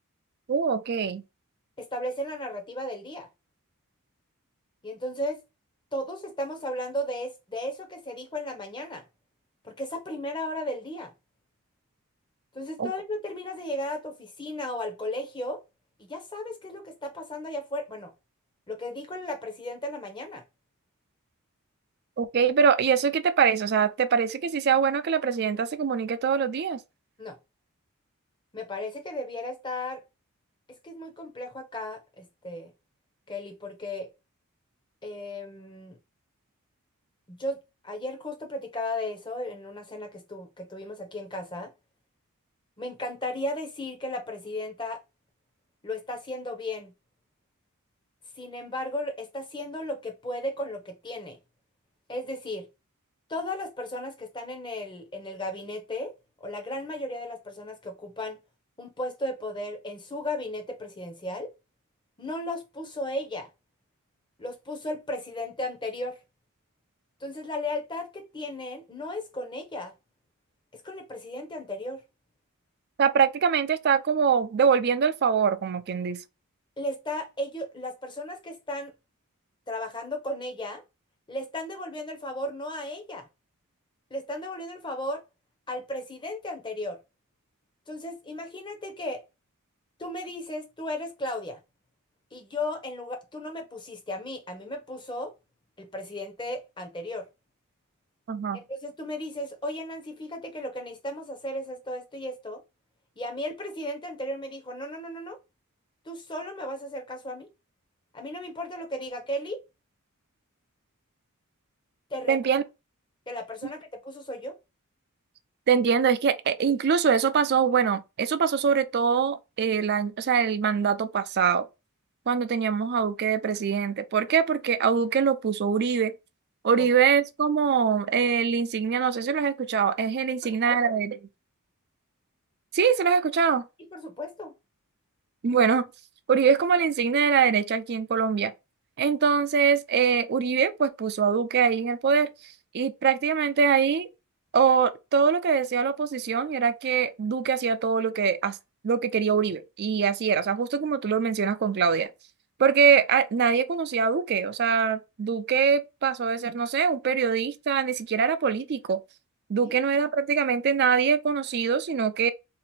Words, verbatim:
Uh, ok. Establecen la narrativa del día. Y entonces todos estamos hablando de, es- de eso que se dijo en la mañana, porque es a primera hora del día. Entonces O- todavía no terminas de llegar a tu oficina o al colegio y ya sabes qué es lo que está pasando allá afuera. Bueno, lo que dijo la presidenta en la mañana. ok, pero ¿y eso qué te parece? O sea, ¿te parece que sí sea bueno que la presidenta se comunique todos los días? No, me parece que debiera estar, es que es muy complejo acá, este, Kelly, porque em, yo ayer justo platicaba de eso en una cena que, estuvo, que tuvimos aquí en casa. Me encantaría decir que la presidenta lo está haciendo bien. Sin embargo, está haciendo lo que puede con lo que tiene. Es decir, todas las personas que están en el, en el gabinete, o la gran mayoría de las personas que ocupan un puesto de poder en su gabinete presidencial, no los puso ella, los puso el presidente anterior. Entonces la lealtad que tienen no es con ella, es con el presidente anterior. O sea, prácticamente está como devolviendo el favor, como quien dice. Le está, ellos, las personas que están trabajando con ella, le están devolviendo el favor no a ella, le están devolviendo el favor al presidente anterior. Entonces, imagínate que tú me dices, tú eres Claudia, y yo en lugar, tú no me pusiste a mí, a mí me puso el presidente anterior. Ajá. Entonces tú me dices, oye Nancy, fíjate que lo que necesitamos hacer es esto, esto y esto. Y a mí el presidente anterior me dijo, no, no, no, no, no, tú solo me vas a hacer caso a mí. A mí no me importa lo que diga Kelly, te Te recuerdo entiendo. que la persona que te puso soy yo. Te entiendo, es que eh, incluso eso pasó, bueno, eso pasó sobre todo el año, o sea, el mandato pasado, cuando teníamos a Duque de presidente. ¿Por qué? Porque a Duque lo puso Uribe. Oh, Uribe es como el insignia, no sé si lo has escuchado, es el por insignia de la supuesto, derecha. Sí, se lo has escuchado. sí, por supuesto. Bueno, Uribe es como el insignia de la derecha aquí en Colombia. Entonces, eh, Uribe pues puso a Duque ahí en el poder y prácticamente ahí o, todo lo que decía la oposición era que Duque hacía todo lo que, as- lo que quería Uribe. Y así era, o sea, justo como tú lo mencionas con Claudia. Porque ah, nadie conocía a Duque, o sea, Duque pasó de ser, no sé, un periodista, ni siquiera era político. Duque Sí, no era prácticamente nadie conocido, sino que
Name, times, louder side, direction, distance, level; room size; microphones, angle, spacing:
voice 1, 0.5-1.2 12.8-12.9 22.2-26.8 73.0-76.2 98.3-98.6 112.3-112.6 115.7-121.7 122.3-126.1 126.6-131.1 132.7-133.7 135.4-135.9 136.3-138.5 139.0-142.3 142.7-144.1 144.5-148.6 148.8-152.1 152.6-159.0 159.5-162.3, right 6 dB, 45° right, 0.4 m, -23 dB
voice 2, 1.8-3.3 4.8-5.4 5.9-9.0 9.6-11.1 12.5-15.6 16.0-18.1 18.7-20.4 27.2-27.4 28.5-30.0 30.8-32.7 33.3-34.1 35.0-36.0 37.3-37.6 37.8-41.7 42.8-45.0 45.8-46.9 48.4-51.4 52.1-52.6 53.3-56.1 56.4-58.4 58.8-61.5 62.2-63.5 64.4-66.2 67.2-69.9 70.7-72.0 76.8-78.9 79.7-80.8 81.3-83.3 84.1-85.2 85.7-87.0 87.9-89.2 90.0-91.6 92.3-95.3 95.8-97.3 98.5-102.6 103.2-105.4 106.0-107.5 108.1-109.6 112.1-112.4 113.3-114.6 126.8-126.9 130.3-130.4 130.6-130.9 133.9-134.5 159.6-159.8, left 1 dB, 20° left, 0.7 m, -35 dB
2.8 x 2.6 x 4.1 m
head